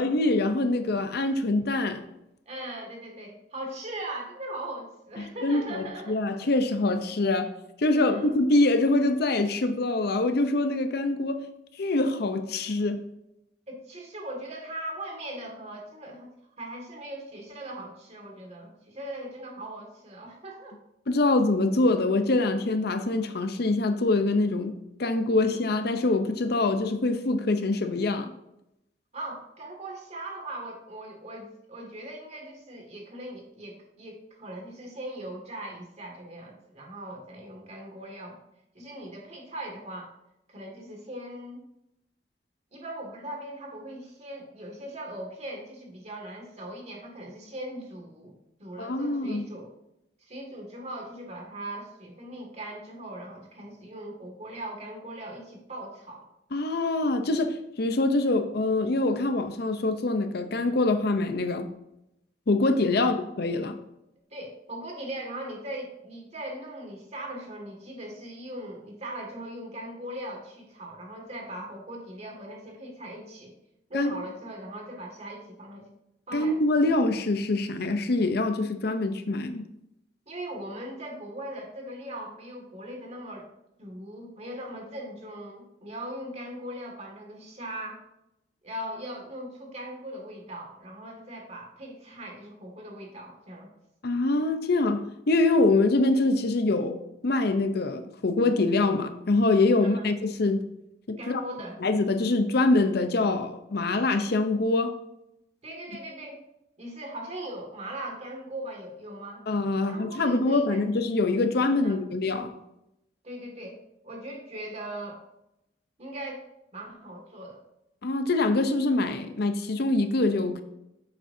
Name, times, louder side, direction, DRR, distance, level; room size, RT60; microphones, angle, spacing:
voice 1, 0.0-2.0 5.4-7.5 7.8-11.4 11.8-13.0 21.1-28.3 48.8-49.4 56.5-61.7 62.5-63.8 73.9-74.1 76.3-79.6 94.0-97.0 97.2-100.6 101.3-101.4 101.8-104.9 109.5-112.5 118.0-120.6, left 2 dB, 60° left, 8 dB, 0.7 m, -24 dB
voice 2, 2.5-6.2 7.9-8.4 13.7-16.3 16.6-20.8 29.1-38.4 38.7-40.1 40.5-41.7 42.7-48.3 48.6-49.7 50.2-56.3 63.0-63.2 64.3-73.5 73.9-75.9 76.3-76.6 80.3-83.5 83.8-88.0 88.6-93.7 100.0-100.1 101.2-101.8 105.6-106.4 106.8-109.4 109.9-110.9 111.8-112.0 113.2-113.8 114.0-115.2 116.0-116.5 116.7-117.6, right 1 dB, 40° right, 0 dB, 2.0 m, -39 dB
9.4 x 7.6 x 2.7 m, 0.85 s
head